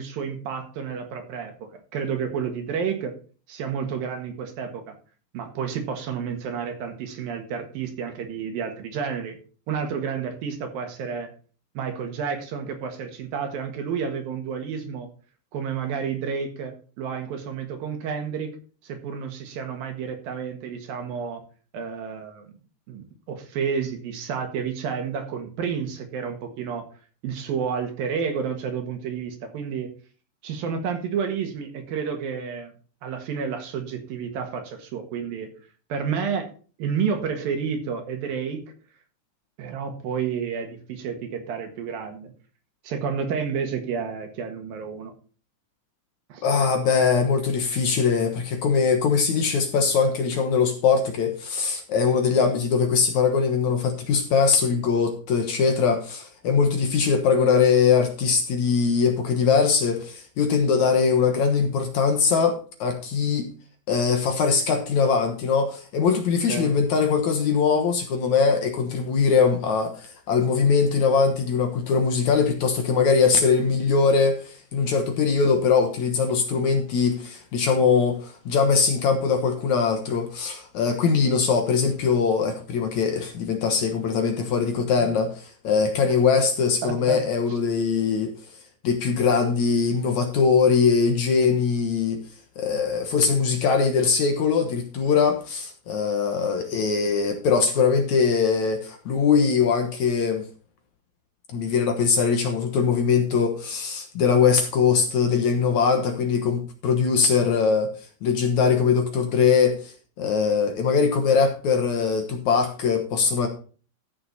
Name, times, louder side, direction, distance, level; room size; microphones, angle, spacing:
voice 1, 0.0-3.1 3.5-4.9 5.3-9.4 9.7-11.3 11.7-15.1 15.5-18.6 18.8-21.4 21.7-22.5 22.9-26.9 27.2-29.9 30.4-32.7 33.0-35.5 35.9-36.5 36.8-38.7 39.6-42.3 42.8-45.1 46.3-46.4 66.5-66.8 85.0-85.1 86.8-87.2 87.5-87.6, right 6 dB, 70° right, 3.4 m, -30 dB
voice 2, 46.4-63.5 63.9-88.3 88.8-92.2 92.6-100.5 101.5-107.9 108.2-113.5, left 5 dB, 60° left, 2.2 m, -21 dB
14.0 x 6.8 x 4.1 m
omnidirectional pair, 4.3 m